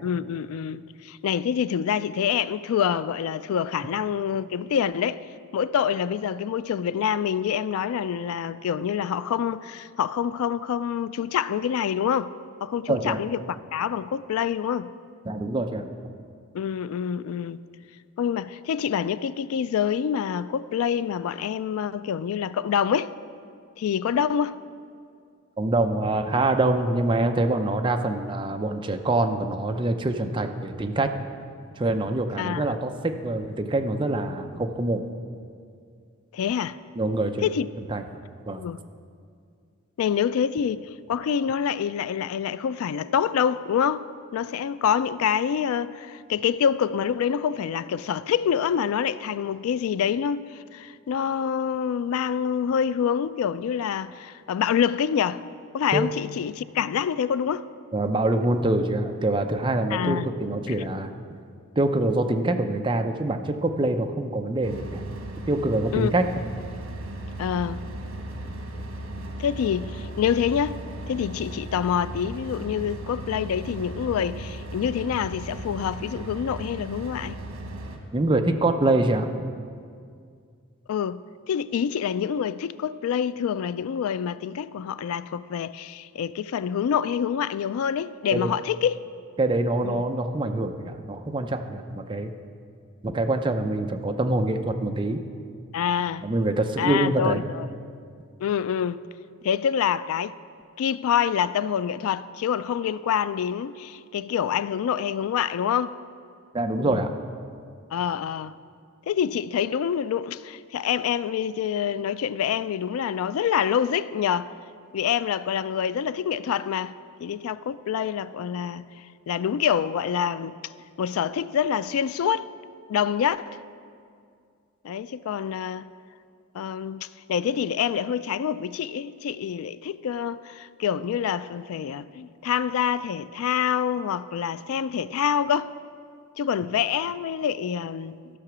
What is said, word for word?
Ừm, ừm, ừm. Này, thế thì thực ra chị thấy em cũng thừa, gọi là, thừa khả năng, ơ, kiếm tiền đấy. Mỗi tội là bây giờ cái môi trường Việt Nam mình như em nói là là, kiểu như là, họ không họ không không không chú trọng đến cái này, đúng không? Họ không chú Rồi chị trọng ạ. đến việc quảng cáo bằng cosplay, đúng không? Dạ đúng rồi chị ạ. Ừm, ừm, ừm. Ơ, nhưng mà thế chị bảo nhá, cái cái cái giới mà cosplay mà bọn em, ơ, kiểu như là, cộng đồng ấy, thì có đông không? Cộng đồng ờ, khá là đông, nhưng mà em thấy bọn nó đa phần là bọn trẻ con và nó chưa trưởng thành về tính cách, cho nên nó nhiều cái nó À, rất là toxic và tính cách nó rất là không không ổn. thế hả? Nhiều người Thế thì trưởng trưởng thành. Vâng. ừ. Này nếu thế thì có khi nó lại lại lại lại không phải là tốt đâu, đúng không? Nó sẽ có những cái ờ, cái cái tiêu cực mà lúc đấy nó không phải là kiểu sở thích nữa mà nó lại thành một cái gì đấy nó nó mang hơi hướng kiểu như là ờ, bạo lực ấy nhở? Có phải không? Chị chị chị cảm giác như thế có đúng không? Và bạo lực ngôn từ chị ạ. Thứ và thứ hai là nó tiêu À, cực thì nó chỉ là tiêu cực là do tính cách của người ta thôi, chứ bản chất cosplay nó không có vấn đề gì cả. Tiêu cực là do tính ừ. cách. Ờ. Thế thì nếu thế nhá, thế thì chị chị tò mò tí, ví dụ như cosplay đấy thì những người như thế nào thì sẽ phù hợp, ví dụ hướng nội hay là hướng ngoại? Những người thích cosplay chị ạ. Ừ, thế thì ý chị là những người thích cosplay thường là những người mà tính cách của họ là thuộc về eh, cái phần hướng nội hay hướng ngoại nhiều hơn ấy, để cái mà đấy, họ thích ấy. cái đấy nó Ừ. nó nó không ảnh hưởng gì cả, nó không quan trọng cả. mà cái mà cái quan trọng là mình phải có tâm hồn nghệ thuật một tí, và À, mình phải thật sự yêu cái à vật đấy. rồi rồi. Ừ, ừ. Thế tức là cái key point là tâm hồn nghệ thuật chứ còn không liên quan đến cái kiểu anh hướng nội hay hướng ngoại đúng không? Dạ đúng rồi ạ. Ờ, ờ. Thế thì chị thấy đúng đúng Theo em em ờ, nói chuyện với em thì đúng là nó rất là logic nhờ, vì em là gọi là người rất là thích nghệ thuật mà thì đi theo cosplay là gọi là là đúng kiểu gọi là một sở thích rất là xuyên suốt, đồng nhất đấy. Chứ còn à, ờm, này thế thì em lại hơi trái ngược với chị ấy. Chị lại thích ờ, kiểu như là phải, phải ờ, tham gia thể thao hoặc là xem thể thao cơ, chứ còn vẽ với lại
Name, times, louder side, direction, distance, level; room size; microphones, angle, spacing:
voice 1, 0.0-5.2 5.5-12.3 12.6-14.9 16.5-17.6 18.2-23.1 23.8-24.6 32.4-32.7 36.3-36.8 37.4-37.7 38.6-38.8 40.0-55.4 55.7-57.7 59.9-60.3 60.7-60.8 65.9-66.1 67.4-67.8 69.4-70.8 71.1-77.4 80.9-81.2 81.5-89.0 89.8-90.0 95.7-96.3 96.8-97.7 98.4-99.0 99.4-100.3 100.8-106.0 106.8-107.0 107.9-108.5 109.1-114.5 114.9-116.9 117.2-118.8 119.3-120.7 121.0-122.5 122.9-123.6 124.8-125.9 126.5-135.7 136.4-138.2, left 8 dB, 85° left, 0.3 m, -26 dB
voice 2, 12.9-13.2 15.3-15.9 25.6-31.1 31.8-35.1 37.0-37.5 37.9-38.0 38.5-38.6 55.9-56.1 57.9-61.1 61.8-65.0 65.5-66.5 78.1-79.3 88.3-88.5 89.4-92.3 93.0-95.2 96.2-97.5 106.5-107.1, right 2 dB, 25° right, 0.5 m, -25 dB
sound 1, 64.6-78.0, right 1 dB, 80° right, 1.2 m, -36 dB
13.5 x 5.8 x 6.1 m
head